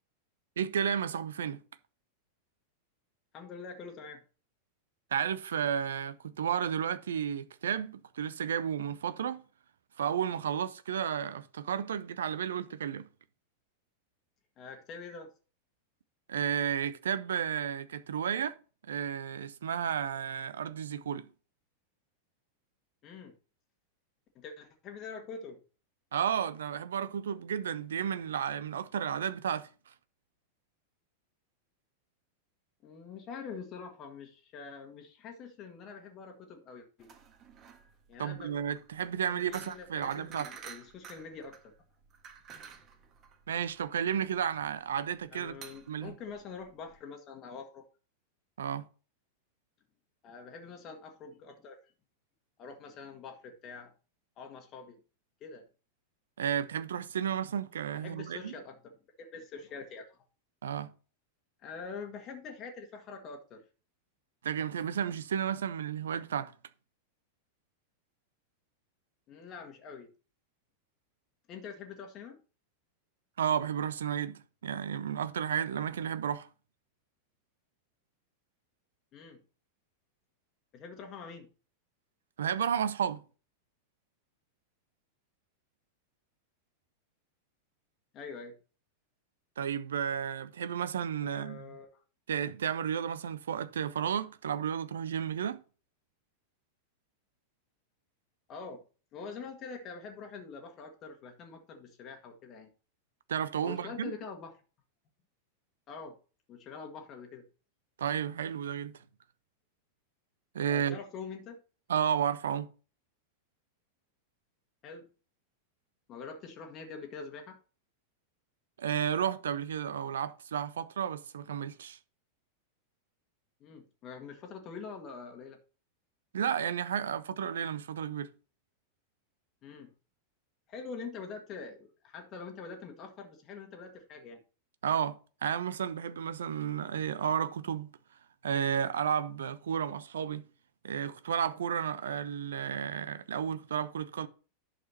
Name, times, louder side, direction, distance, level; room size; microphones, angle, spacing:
voice 1, 0.6-1.6 5.1-9.4 10.0-13.1 16.3-18.6 18.9-21.3 26.1-29.7 38.2-40.5 43.5-45.5 45.9-46.1 48.6-48.9 56.4-58.5 60.6-60.9 64.4-66.5 73.4-76.5 82.4-83.2 89.6-91.8 92.3-95.6 103.3-104.1 108.0-109.0 110.5-111.0 111.9-112.7 118.8-122.0 126.3-128.3 134.8-137.9 138.4-140.5 140.8-144.3, right 8 dB, 65° right, 0.7 m, -32 dB
voice 2, 3.3-4.2 14.6-15.3 23.0-23.3 24.3-25.6 32.8-37.1 38.1-38.5 39.3-41.7 42.5-42.6 45.3-47.8 50.2-51.8 52.6-53.9 54.4-55.0 55.4-55.6 57.9-60.2 61.6-63.6 69.3-70.1 71.5-72.4 79.1-79.4 80.7-81.5 88.1-88.6 91.2-92.0 98.5-98.8 99.1-102.7 103.6-104.6 105.9-106.2 106.5-107.5 110.7-111.6 114.8-115.1 116.1-117.6 123.6-125.6 129.6-129.9 130.7-134.4, left 5 dB, 35° left, 1.5 m, -45 dB
sound 1, 37.0-47.0, right 7 dB, 30° right, 1.6 m, -51 dB
11.0 x 6.7 x 2.8 m
figure-of-eight pair, 90°, 0 cm